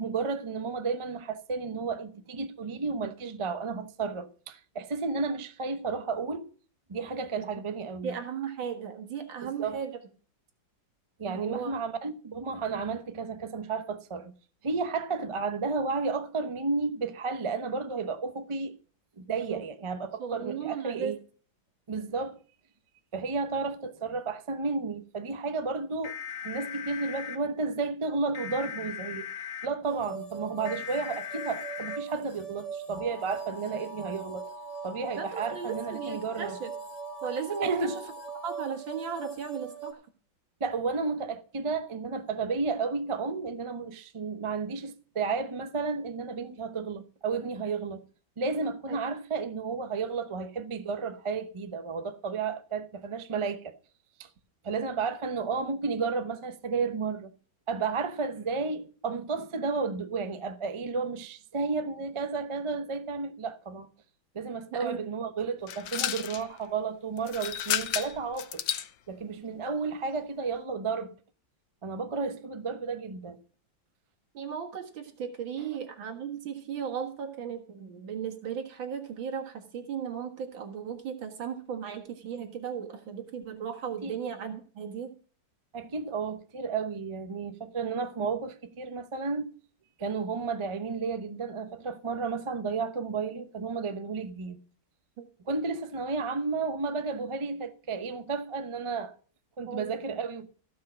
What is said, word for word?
مجرد ان ماما دايما محساني ان هو انت تيجي تقولي لي ومالكيش دعوه، انا هتصرف. احساس ان انا مش خايفه اروح اقول، دي حاجه كانت عجباني دي قوي. اهم حاجة، دي اهم بالظبط. حاجة. يعني مهما هو عملت ماما انا عملت كذا كذا مش عارفه اتصرف، هي حتى تبقى عندها وعي اكتر مني بالحل، انا برضو هيبقى افقي ضيق، يعني هبقى بفكر من صغنونة اخري لسه. ايه. بالظبط. فهي هتعرف تتصرف احسن مني، فدي حاجه برضو. الناس كتير دلوقتي اللي هو انت ازاي تغلط وضرب وزعيق. لا طبعا، طب ما هو بعد شويه اكيد ه- طب ما فيش حد ما بيغلطش، طبيعي يبقى عارفه ان انا ابني هيغلط، طبيعي ده يبقى عارفه طفل ان انا لسه لازم يجرب. بيكتشف، هو لازم يكتشف الغلط علشان يعرف يعمل الصح. لا، وانا متاكده ان انا ابقى غبيه قوي كأم، ان انا مش ما عنديش استيعاب مثلا ان انا بنتي هتغلط او ابني هيغلط. لازم اكون أيوة. عارفه ان هو هيغلط وهيحب يجرب حاجه جديده، ما هو ده الطبيعه بتاعت، ما فيناش ملايكه. فلازم ابقى عارفه انه اه ممكن يجرب مثلا السجاير مره، ابقى عارفه ازاي امتص ده وأد- يعني ابقى ايه اللي هو مش ازاي يا ابن كذا كذا ازاي تعمل، لا طبعا. لازم استوعب أيوة. ان هو غلط وافهمه بالراحه غلطه مره واثنين ثلاثه عواقب، لكن مش من اول حاجه كده يلا ضرب. انا بكره اسلوب الضرب ده جدا. في موقف تفتكريه عملتي فيه غلطة كانت بالنسبة لك حاجة كبيرة وحسيتي ان مامتك او باباكي تسامحوا معاكي فيها كده واخدوكي بالراحة والدنيا كتير. عدت عادي؟ اكيد اه كتير قوي، يعني فاكره ان انا في مواقف كتير مثلا كانوا هم داعمين ليا جدا. انا فاكره في مره مثلا ضيعت موبايلي وكانوا هم جايبينه لي جديد، كنت لسه ثانويه عامه وهما بقى جابوها لي تك ايه مكافاه ان انا كنت بذاكر قوي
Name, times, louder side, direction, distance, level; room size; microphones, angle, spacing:
voice 1, 0.0-6.5 6.9-8.1 9.4-9.8 11.2-14.3 14.6-18.7 19.2-21.2 21.9-22.4 23.1-26.1 26.4-29.3 29.6-34.5 34.8-36.6 37.6-37.9 40.6-48.0 48.4-53.7 54.2-54.3 54.6-57.3 57.7-63.9 64.3-68.6 69.1-71.1 71.8-73.4 84.0-84.2 85.7-89.5 90.0-94.6 95.5-99.2 99.6-100.5, right 4 dB, 45° right, 0.4 m, -32 dB
voice 2, 8.0-9.9 11.3-11.8 19.3-19.6 20.2-21.1 35.2-36.7 37.2-37.9 38.4-40.0 48.9-49.0 64.7-65.1 74.3-85.1 95.2-95.3 99.7-99.9, right 7 dB, 80° right, 2.3 m, -36 dB
sound 1, 26.0-27.4 28.3-29.7 30.7-32.0 32.9-38.5, left 6 dB, 90° left, 2.2 m, -41 dB
sound 2, 29.8-39.9, right 6 dB, 30° left, 0.8 m, -41 dB
sound 3, 65.7-66.5 67.2-68.9, left 11 dB, 75° left, 1.4 m, -32 dB
15.0 x 5.6 x 6.1 m
omnidirectional pair, 2.1 m